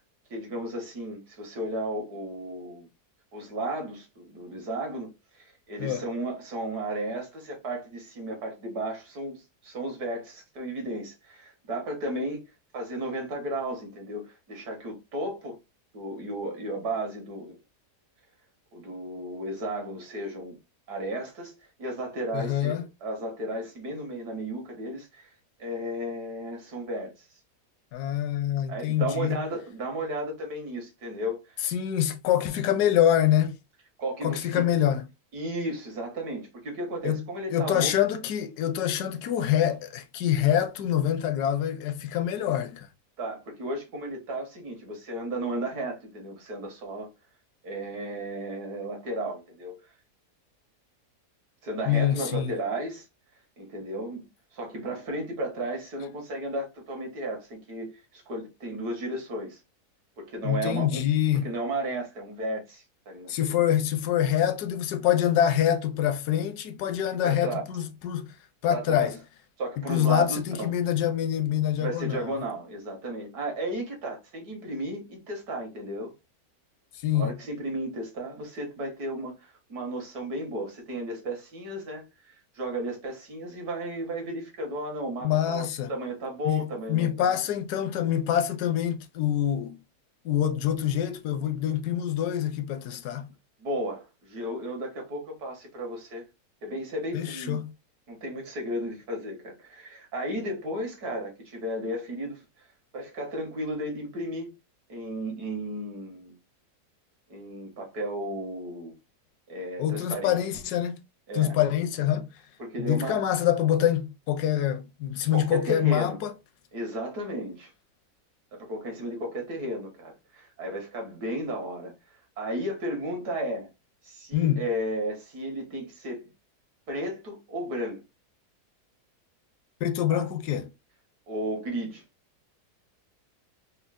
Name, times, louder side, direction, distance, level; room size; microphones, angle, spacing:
voice 1, 0.3-2.9 3.3-12.4 12.7-15.6 15.9-17.6 18.7-20.6 20.9-22.8 23.0-25.3 25.6-27.3 28.7-31.4 34.0-34.6 35.3-37.9 43.2-47.1 47.6-49.9 51.6-53.1 53.6-59.6 60.2-61.0 61.4-63.6 67.2-67.6 68.7-69.1 69.6-70.7 71.8-76.1 77.1-87.4 93.6-96.2 96.6-97.6 98.1-102.4 102.9-104.6 104.9-106.4 107.3-108.9 109.5-110.4 111.3-111.6 112.6-113.2 115.3-116.2 116.7-117.7 118.5-123.7 124.0-126.3 126.9-128.0 130.1-130.3 131.3-132.0, right 1 dB, 70° right, 1.7 m, -34 dB
voice 2, 22.3-22.8 27.9-29.4 31.6-33.6 34.2-35.0 37.0-37.2 37.5-42.9 51.9-52.5 60.4-61.5 63.3-68.3 68.6-69.2 69.8-72.3 77.0-77.4 85.2-85.9 86.4-89.8 90.2-93.3 97.1-97.7 109.8-111.0 111.3-112.3 112.8-116.3 124.3-124.7 129.8-130.7, left 10 dB, 80° left, 1.1 m, -25 dB
4.3 x 2.0 x 2.4 m
omnidirectional pair, 1.7 m